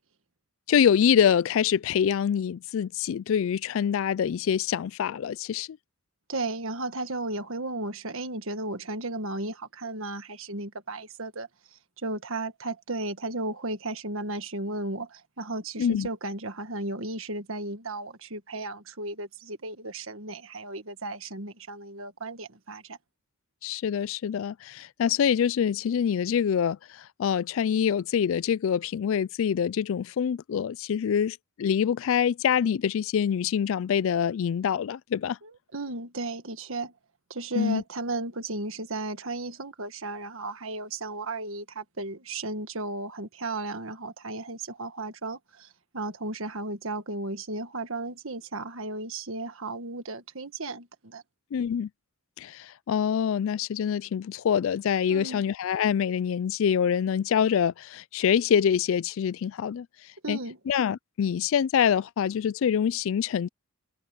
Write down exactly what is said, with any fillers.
就有意的开始培养你自己对于穿搭的一些想法了，其实。对，然后他就也会问我说："哎，你觉得我穿这个毛衣好看吗？还是那个白色的？"就他他对，他就会开始慢慢询问我，然后其实嗯。就感觉好像有意识的在引导我去培养出一个自己的一个审美，还有一个在审美上的一个观点的发展。是的，是的。那所以就是其实你的这个，呃，穿衣有自己的这个品味，自己的这种风格，其实是离不开家里的这些女性长辈的引导了，对吧？嗯，对，的确，就是嗯。他们不仅是在穿衣风格上，然后还有像我二姨，她本身就很漂亮，然后她也很喜欢化妆，然后同时还会教给我一些化妆的技巧，还有一些好物的推荐等等。嗯。哦，那是真的挺不错的，在一个小嗯。女孩爱美的年纪，有人能教着学一些这些，其实挺好的。哎，嗯。那你现在的话就是最终形成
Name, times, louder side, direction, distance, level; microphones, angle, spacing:
voice 1, 0.7-5.8 15.8-16.1 23.6-35.4 37.6-37.8 51.5-51.9 52.4-59.9 60.3-60.4 60.7-63.5, left 8 dB, 60° left, 0.3 m, -25 dB
voice 2, 6.3-23.0 35.4-36.9 37.3-51.2 55.1-55.5 60.2-60.6, right 2 dB, 60° right, 1.7 m, -35 dB
head